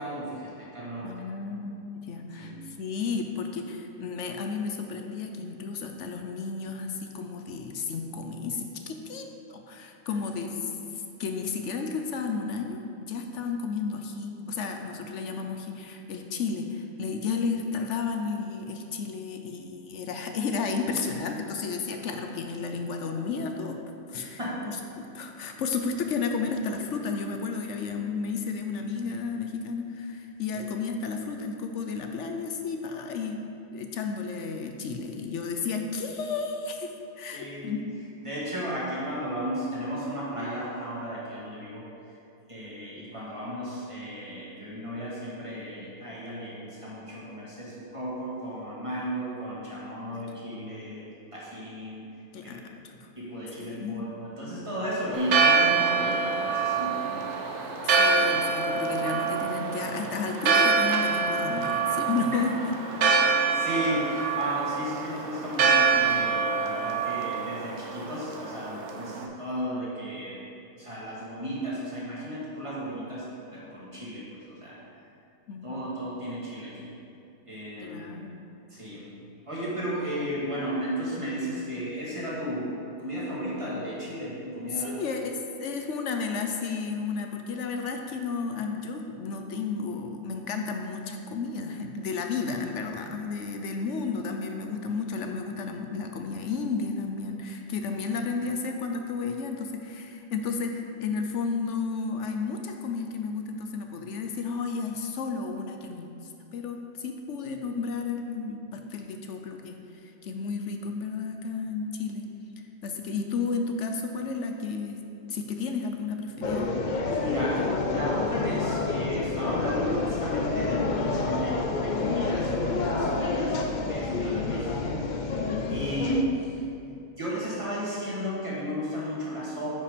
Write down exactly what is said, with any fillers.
Claro, fíjate, tan loco. Ah, ya. Sí, porque me a mí me sorprendía que incluso hasta los niños así como de cinco meses, chiquititos, como de s que ni siquiera alcanzaban un año, ya estaban comiendo ají. O sea, nosotros le llamamos ají, el chile, le ya les ta daban el el chile y era era impresionante. Entonces yo decía: "Claro, tienen la lengua dormida todos, por supuesto". Por supuesto que van a comer hasta la fruta. Yo me acuerdo que había un me hice de una amiga mexicana y ella comía hasta la fruta, el coco de la playa, así, pa, y echándole chile. Y yo decía: "¿Qué?". Sí, de hecho, aquí cuando vamos tenemos una playa a una hora de aquí donde yo vivo, eh, y cuando vamos, eh, yo y mi novia siempre a ella le gusta mucho comerse su coco con mango, con chamoy, chile, tajín, un Claro, tipo de chile en sí. polvo. Entonces, todo eso y lo hacemos y la verdad sí está muy rico. Sí, sí, po porque realmente tienen ya a estas alturas ya tienen la lengua dormida, ¿sí o no? Sí, ah, sí, sí, nos gusta mucho el chile y la verdad que desde chiquitos, o sea, pues todo de que, o sea, las gomitas, o sea, imagínate tú las gomitas, pero con chile, pues, o sea, todo, Ujú. todo tiene chile aquí. Em, Claro. sí. Oye, pero, eh, bueno, entonces me dices que esa era tu tu comida favorita, el de Chile, tu Sí, comida es es una de las sí, una, porque la verdad es que no, ah, yo no tengo me encantan muchas comidas, eh, de la vida, en verdad, de del mundo también me gustan mucho, la me gusta la la comida india también, que también la aprendí a hacer cuando estuve allá. Entonces entonces, en el fondo hay muchas comidas que me gustan, entonces no podría decir: "Ay, hay solo una que me gusta", pero sí pude nombrar el pastel de choclo que que es muy rico, en verdad, acá en Chile. Así que, ¿y tú en tu caso, cuál es la que, si es que tienes alguna preferida? Mira, la otra vez, eh, estaba hablando justamente de lo mismo, de de comidas favoritas tuyas de Ciudad de México, y yo les estaba diciendo que a mí me gustan mucho las sopas.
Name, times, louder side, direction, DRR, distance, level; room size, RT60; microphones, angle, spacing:
voice 1, 0.0-1.1 2.4-2.6 24.4-24.5 24.8-24.9 30.5-30.6 37.3-37.8 38.2-42.1 42.5-52.1 52.4-52.5 53.2-57.3 57.9-58.2 63.0-70.4 70.7-74.8 75.6-76.9 77.5-78.0 78.7-79.2 79.5-82.7 83.0-85.0 117.0-125.0 125.3-126.5 127.1-129.8, equal, 25° right, -7 dB, 2.2 m, -34 dB
voice 2, 1.0-24.4 24.7-33.4 33.7-37.8 50.1-50.2 52.3-53.1 53.6-54.0 57.8-62.6 63.0-63.1 66.2-66.3 75.5-75.8 77.8-78.4 84.7-112.2 112.8-115.0 115.3-116.7 125.6-125.8, left 5 dB, 75° left, 4 dB, 1.0 m, -32 dB
Church bell, 55.1-69.2, right 5 dB, 70° right, 1.1 m, -26 dB
sound 1, 116.4-126.2, left 3 dB, 50° left, 0.7 m, -28 dB
9.4 x 5.7 x 5.1 m, 2.7 s
omnidirectional pair, 1.2 m